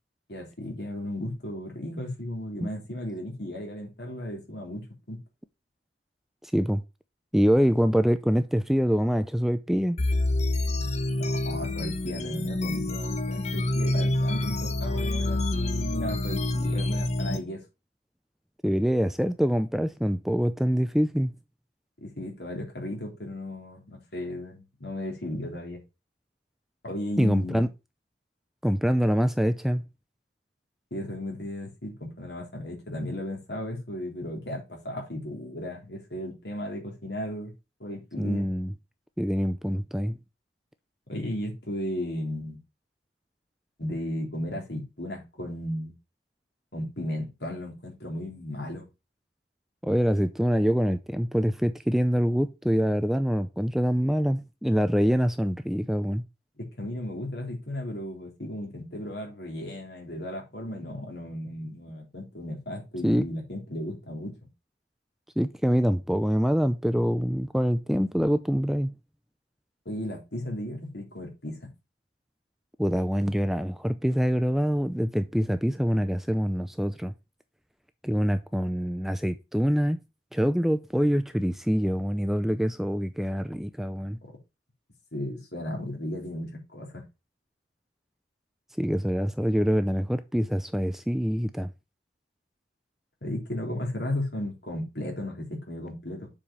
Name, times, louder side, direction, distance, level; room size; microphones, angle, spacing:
voice 1, 0.3-5.2 11.2-17.6 22.0-25.8 26.8-27.7 30.9-37.5 37.8-38.5 41.1-42.6 43.8-45.9 46.7-48.9 56.6-64.3 69.9-71.7 85.1-87.0 93.2-96.3, left 1 dB, 65° left, 3.6 m, -35 dB
voice 2, 6.4-6.8 7.3-10.0 18.6-21.3 27.2-27.7 28.6-29.8 38.2-38.7 39.2-40.2 49.8-56.2 63.0-63.3 65.4-68.9 72.8-77.1 78.0-80.0 80.3-84.2 88.8-91.7, equal, ahead, 0.4 m, -25 dB
sound 1, 10.0-17.4, left 1 dB, 40° left, 0.9 m, -27 dB
7.3 x 5.1 x 5.7 m
head